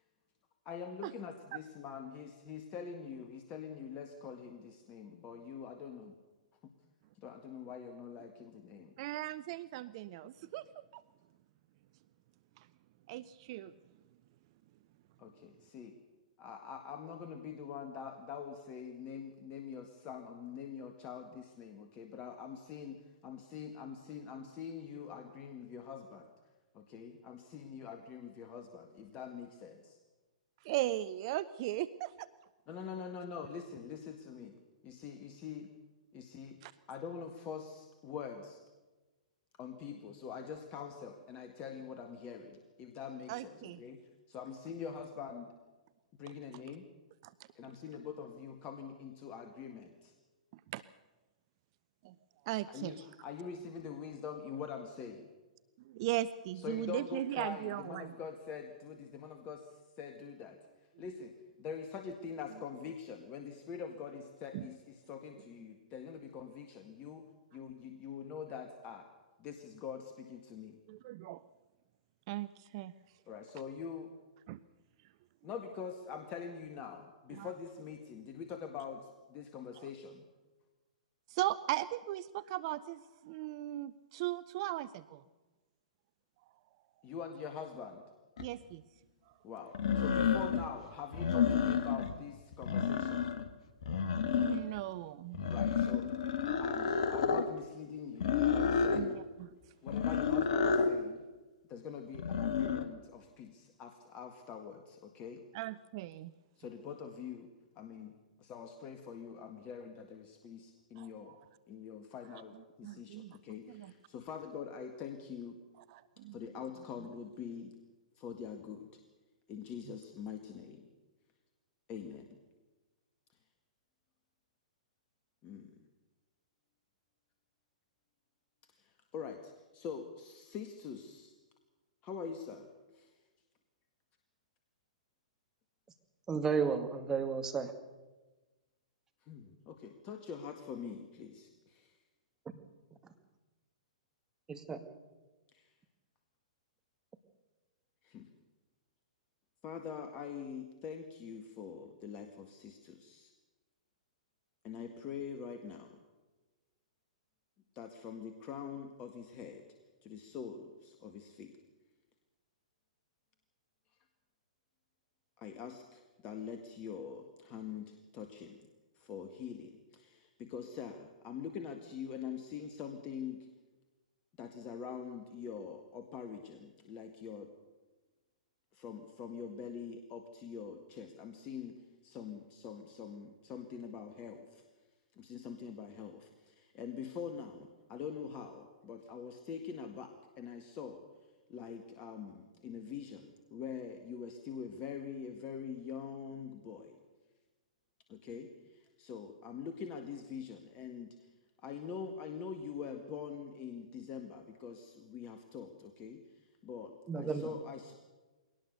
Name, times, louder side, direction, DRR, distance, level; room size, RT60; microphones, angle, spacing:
voice 1, 0.7-6.2 6.6-6.7 7.2-9.0 10.4-10.5 15.2-16.0 16.4-26.3 26.7-30.0 32.7-35.7 36.1-36.6 36.9-38.6 39.5-44.0 44.3-45.5 46.2-46.9 47.5-50.1 52.7-55.3 56.5-67.3 67.5-69.1 69.4-70.8 73.3-74.1 75.4-80.2 87.0-88.0 89.4-93.3 95.5-96.1 96.5-99.2 99.8-101.2 101.7-105.4 106.6-111.4 111.7-115.6 116.3-117.7 118.2-118.9 119.5-120.9 121.9-122.4 125.4-125.7 128.7-131.3 132.0-133.1 139.2-142.0 145.5-145.7 148.0-148.3 149.6-153.3 154.6-156.0 157.7-159.7 160.0-161.6 165.4-168.7 168.9-173.5 174.4-177.5 178.7-184.6 185.1-191.0 191.5-197.0 198.1-201.2 201.6-207.9, left 7 dB, 30° left, 5 dB, 1.9 m, -45 dB
voice 2, 9.0-10.7 13.1-13.7 30.6-32.3 36.6-36.7 43.3-43.8 47.2-47.3 50.7-50.8 52.0-52.1 52.5-52.9 55.9-58.1 64.5-64.6 70.9-71.4 72.3-72.5 72.7-72.9 74.5-74.6 77.4-77.5 81.3-85.2 88.4-88.8 94.3-95.4 98.9-99.5 105.5-106.3 111.0-111.3 112.8-113.4 113.7-113.9 115.9-116.3, right 15 dB, 45° right, 17 dB, 0.6 m, -38 dB
sound 1, 88.4-88.5 89.7-90.7 91.1-92.2 92.5-93.5 93.8-94.8 95.3-97.5 98.2-99.0 99.9-100.9 102.1-102.8, left 6 dB, 60° left, 1.7 m, -30 dB
voice 3, 136.3-137.7 144.5-144.8 207.1-207.5, right 5 dB, 15° right, 7 dB, 2.2 m, -33 dB
22.0 x 18.5 x 6.8 m, 1.2 s
figure-of-eight pair, 110°, 4 cm